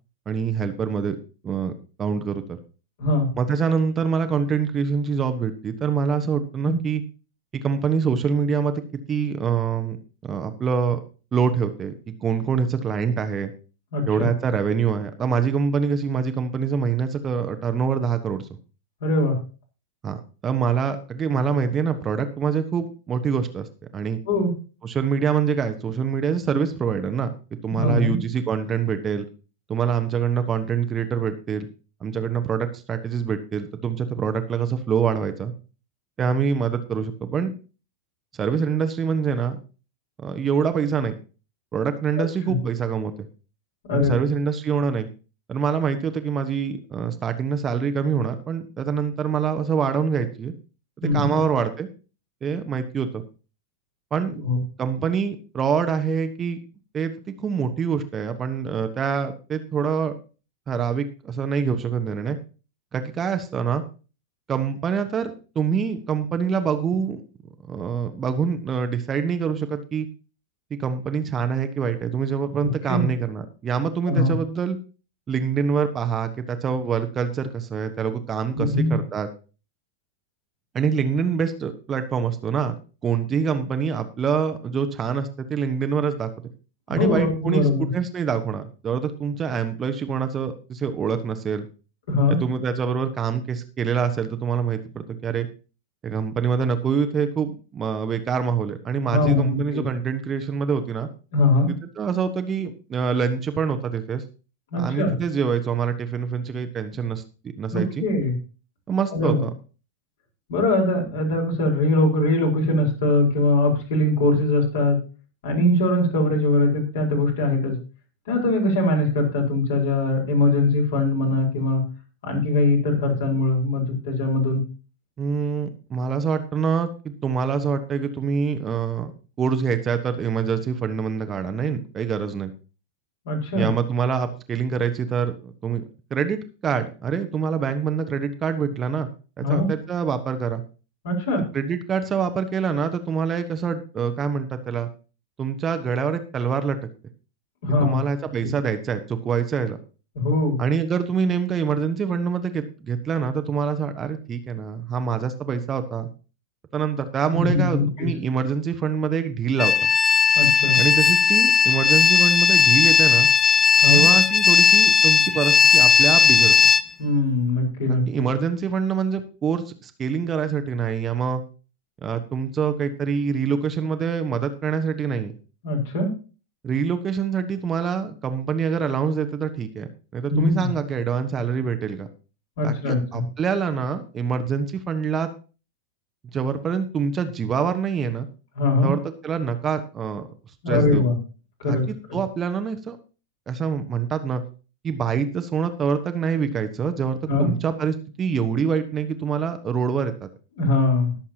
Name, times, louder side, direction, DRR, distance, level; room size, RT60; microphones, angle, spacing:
voice 1, 0.3-1.1 1.4-1.7 2.0-2.6 3.4-7.0 7.6-8.8 9.1-10.0 10.2-11.0 11.3-13.5 14.1-18.5 20.0-23.7 23.9-24.2 24.8-27.3 27.6-29.3 29.7-31.7 32.0-35.5 36.2-37.5 38.4-39.6 40.2-41.2 41.7-43.3 43.9-45.1 45.5-50.5 51.0-51.9 52.4-53.1 54.1-54.3 54.8-56.6 56.9-57.1 57.4-60.1 60.7-62.4 62.9-63.8 64.5-67.2 67.7-70.1 70.7-74.8 75.3-79.3 80.7-86.3 86.9-91.7 92.3-95.5 96.0-101.1 101.7-104.2 104.8-107.2 107.6-108.0 108.9-109.5 125.2-129.1 129.4-132.5 133.5-135.8 136.1-139.1 139.4-140.6 141.5-144.9 145.4-146.8 147.8-149.8 150.6-156.1 156.7-159.9 160.7-163.3 163.9-166.6 167.9-171.4 172.0-175.3 176.6-179.9 180.1-182.1 182.6-185.3 186.3-188.3 188.8-190.3 190.7-191.1 191.7-191.8 192.1-193.0 193.5-194.4 194.8-200.3, right 6 dB, 25° right, 8 dB, 1.1 m, -25 dB
voice 2, 13.9-14.3 19.0-19.4 24.3-24.5 27.7-28.2 42.2-42.6 43.9-44.2 51.0-51.4 54.3-54.6 72.6-73.1 74.1-74.3 78.6-79.0 86.9-87.9 92.1-92.4 99.1-99.8 101.3-101.7 104.7-105.1 107.7-108.4 109.1-109.4 110.5-115.0 115.4-117.8 118.3-121.8 122.2-124.6 133.2-133.7 139.4-139.7 141.0-141.4 147.6-148.0 150.1-150.6 157.3-158.1 160.3-160.8 163.8-164.0 167.0-168.2 175.6-176.1 180.3-180.7 182.6-183.2 188.6-188.9 190.6-191.2 191.6-191.8 197.3-197.5 200.6-201.1, left 2 dB, 60° left, 0 dB, 4.4 m, -21 dB
sound 1, 159.6-166.8, left 6 dB, 15° left, 0.6 m, -16 dB
20.5 x 7.2 x 2.9 m, 0.35 s
figure-of-eight pair, 90°, 0 cm